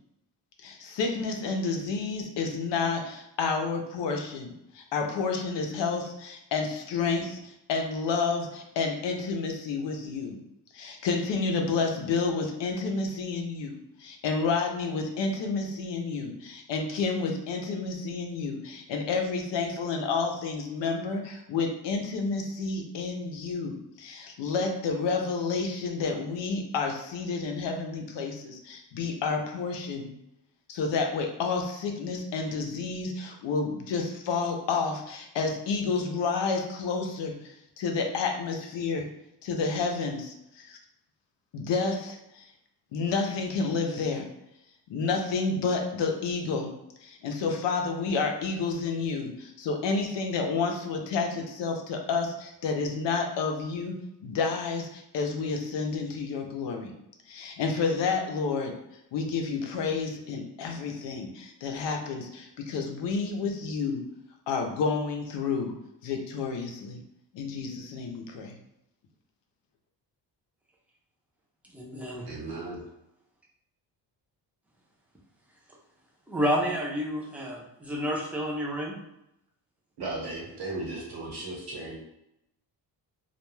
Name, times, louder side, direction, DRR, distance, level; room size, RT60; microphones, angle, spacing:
voice 1, 0.6-10.4 10.7-30.1 30.7-39.1 39.4-40.8 41.5-42.5 42.9-44.3 44.9-46.7 47.0-56.9 57.3-58.7 59.1-64.0 64.5-65.7 66.0-67.0 67.3-68.6, left 4 dB, 80° left, 3 dB, 0.6 m, -30 dB
voice 2, 71.7-72.3 76.3-79.0, equal, 5° right, -4 dB, 0.6 m, -30 dB
voice 3, 72.2-72.8 80.0-82.0, right 2 dB, 65° right, -3 dB, 1.1 m, -36 dB
2.3 x 2.2 x 3.0 m, 0.83 s
cardioid pair, 115°, 43 cm